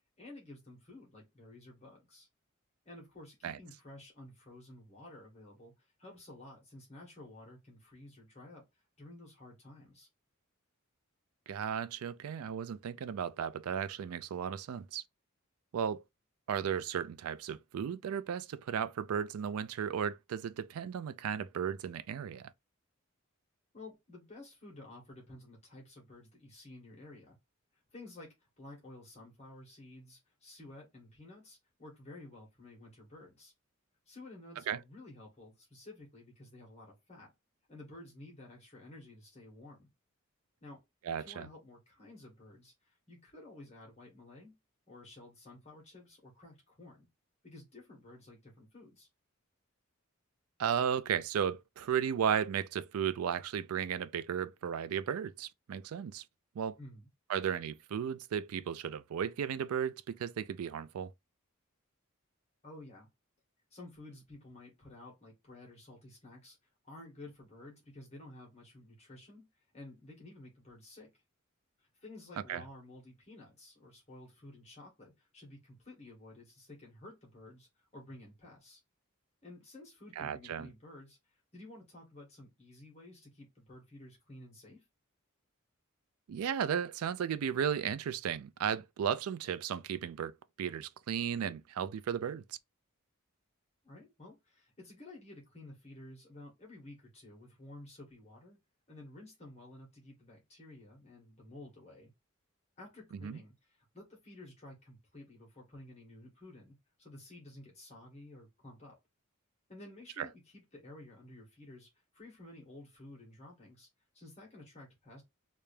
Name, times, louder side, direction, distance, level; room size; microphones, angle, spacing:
voice 1, 0.2-2.3 2.8-10.1 23.7-27.4 27.9-33.5 34.1-37.3 37.7-39.9 40.6-40.8 41.2-44.5 44.9-47.1 47.4-49.1 56.8-57.1 62.6-63.1 63.7-71.1 71.8-78.8 79.4-84.8 93.8-98.6 98.9-102.1 102.8-109.0 109.7-113.9 114.1-115.2, left 2 dB, 30° left, 1.7 m, -53 dB
voice 2, 11.5-15.0 15.7-16.0 16.5-22.5 34.7-34.8 41.1-41.5 50.6-56.2 56.6-56.8 57.3-61.1 72.5-72.6 80.2-80.7 86.3-92.6 103.2-103.4 110.2-110.3, right 8 dB, 85° right, 0.4 m, -35 dB
3.3 x 2.8 x 3.2 m
head